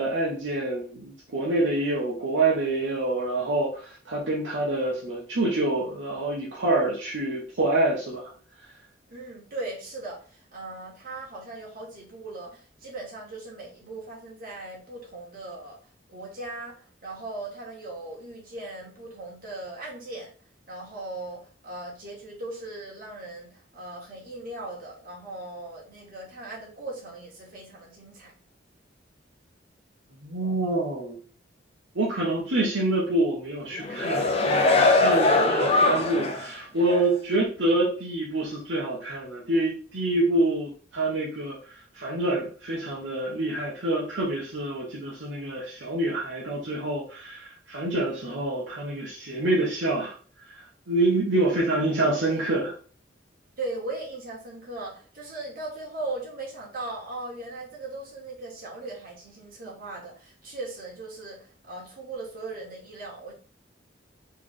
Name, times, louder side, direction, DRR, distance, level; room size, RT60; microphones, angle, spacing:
voice 1, 0.0-8.3 30.2-31.2 31.9-41.6 41.9-50.1 50.9-52.7, right 2 dB, 75° right, -5 dB, 1.1 m, -26 dB
voice 2, 9.1-15.8 16.1-20.3 20.7-28.3 51.5-51.7 52.2-52.4 53.6-63.3, right 2 dB, 50° right, -4 dB, 1.7 m, -38 dB
sound 1, 33.7-36.5 36.9-37.0, left 2 dB, 35° left, 0.6 m, -21 dB
3.5 x 3.3 x 3.8 m, 0.41 s
head